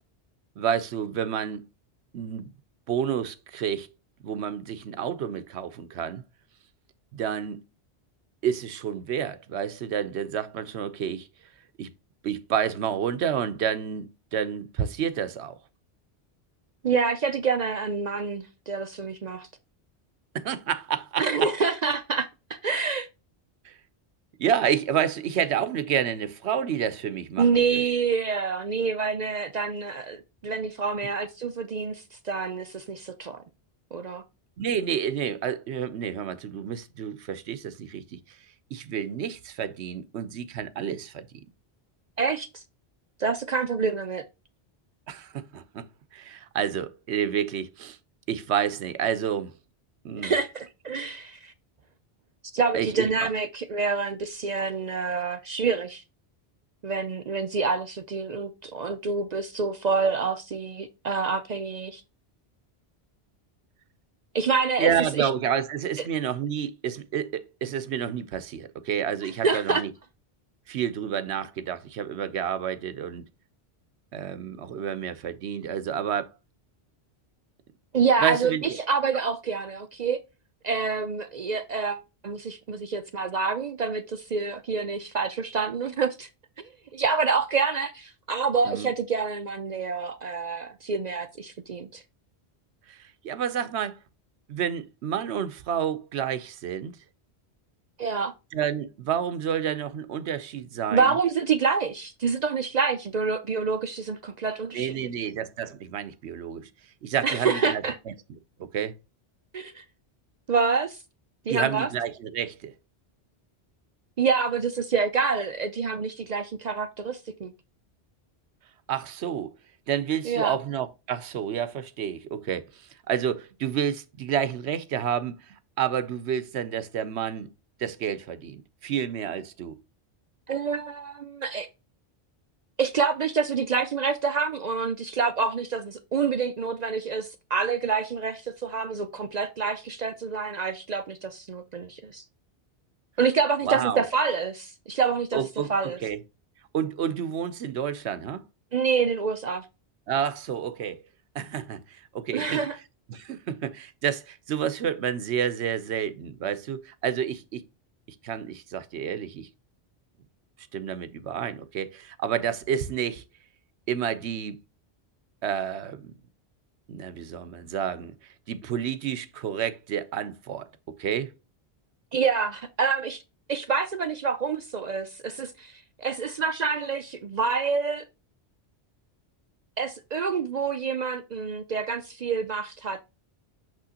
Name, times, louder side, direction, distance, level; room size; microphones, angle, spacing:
voice 1, 0.6-1.6 2.1-2.5 2.9-3.9 4.2-6.2 7.1-7.6 8.4-11.3 11.8-11.9 12.2-15.5 20.3-21.5 23.6-23.7 24.4-27.8 34.6-38.2 38.7-41.3 45.1-45.8 46.1-48.0 48.3-49.5 50.0-50.3 52.7-53.3 64.8-69.9 70.7-73.2 74.1-76.3 78.2-78.8 88.6-88.9 92.9-94.0 94.5-97.0 98.5-101.1 104.7-106.7 107.0-107.8 108.6-108.9 111.5-112.7 118.9-119.5 119.9-122.7 123.1-127.5 127.8-129.8 143.6-144.1 145.3-146.2 146.7-148.4 150.1-151.0 151.3-152.7 153.1-157.6 158.2-159.5 160.7-163.2 163.9-164.6 165.4-166.1 166.9-168.1 168.5-170.7 171.0-171.3, right 9 dB, 80° right, 1.0 m, -29 dB
voice 2, 16.8-19.5 21.2-23.1 27.4-33.4 33.9-34.2 42.2-42.6 43.2-44.2 50.2-51.5 52.5-56.0 56.8-62.0 64.3-64.9 65.2-65.3 69.4-69.8 77.9-80.2 80.6-86.3 86.6-92.0 98.0-98.3 100.9-105.1 107.2-108.0 109.5-109.8 110.5-111.0 111.5-111.9 114.2-117.5 120.2-120.6 130.5-131.7 132.8-142.2 143.2-145.4 145.7-146.0 148.7-149.6 152.3-152.8 172.1-173.2 173.5-178.1 179.8-183.0, right 5 dB, 55° right, 0.5 m, -27 dB
6.3 x 6.2 x 2.8 m
omnidirectional pair, 1.1 m